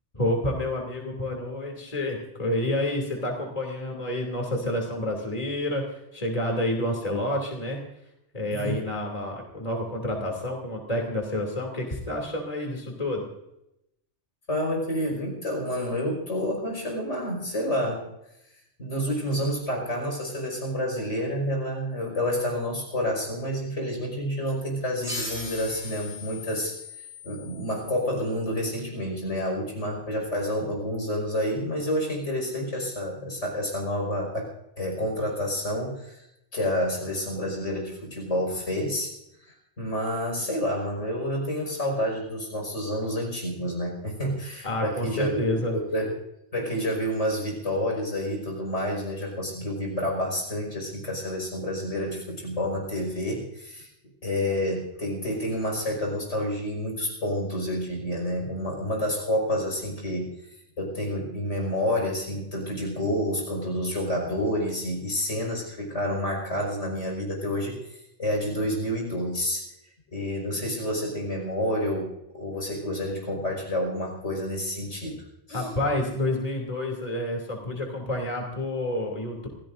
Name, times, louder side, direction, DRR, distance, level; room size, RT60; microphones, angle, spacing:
voice 1, 0.1-7.8 8.3-13.3 44.6-45.7 75.5-79.5, left 1 dB, 30° left, 1 dB, 3.1 m, -29 dB
voice 2, 14.5-18.0 18.8-26.8 27.2-34.5 34.8-36.2 36.5-39.1 39.4-46.1 46.5-53.9 54.2-60.3 60.8-69.7 70.1-75.7, equal, 80° left, 0 dB, 6.0 m, -29 dB
Sad Chime Effect, 25.0-28.3, left 2 dB, 10° left, 5.4 m, -38 dB
28.0 x 16.5 x 2.7 m, 0.84 s
omnidirectional pair, 1.2 m